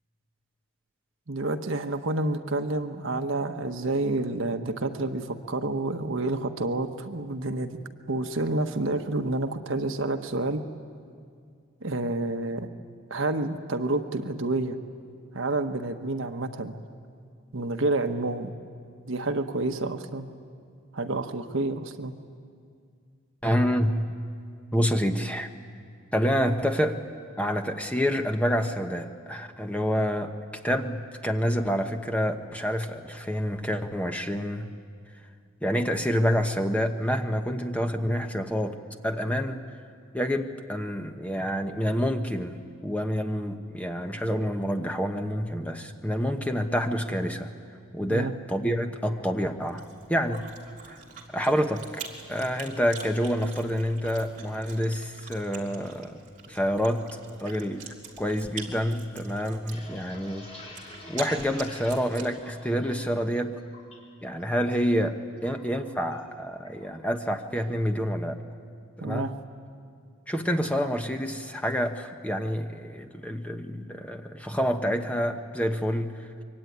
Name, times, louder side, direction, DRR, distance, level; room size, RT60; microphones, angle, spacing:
voice 1, 1.3-7.8 8.1-10.6 11.8-12.7 13.1-14.8 15.3-16.7 17.5-18.5 19.0-20.3 20.9-22.1 48.1-48.3 69.0-69.3, right 2 dB, 65° right, 6 dB, 1.3 m, -29 dB
voice 2, 23.4-24.0 24.7-25.5 26.1-27.0 27.4-30.3 30.6-34.7 35.6-38.8 39.0-39.6 40.1-47.5 47.9-50.4 50.9-51.0 51.3-52.0 52.3-57.1 57.4-60.5 61.1-63.6 64.2-68.4 69.0-69.3 70.3-76.2, equal, 5° left, 5 dB, 1.0 m, -28 dB
Chewing mastication, 49.6-62.4, right 5 dB, 35° right, 3.0 m, -45 dB
sound 1, 59.7-63.1 63.4-64.0 64.4-64.8 65.0-66.3 66.6-66.9 67.2-67.7, left 1 dB, 30° left, 5.3 m, -47 dB
24.5 x 23.5 x 9.4 m, 2.2 s
head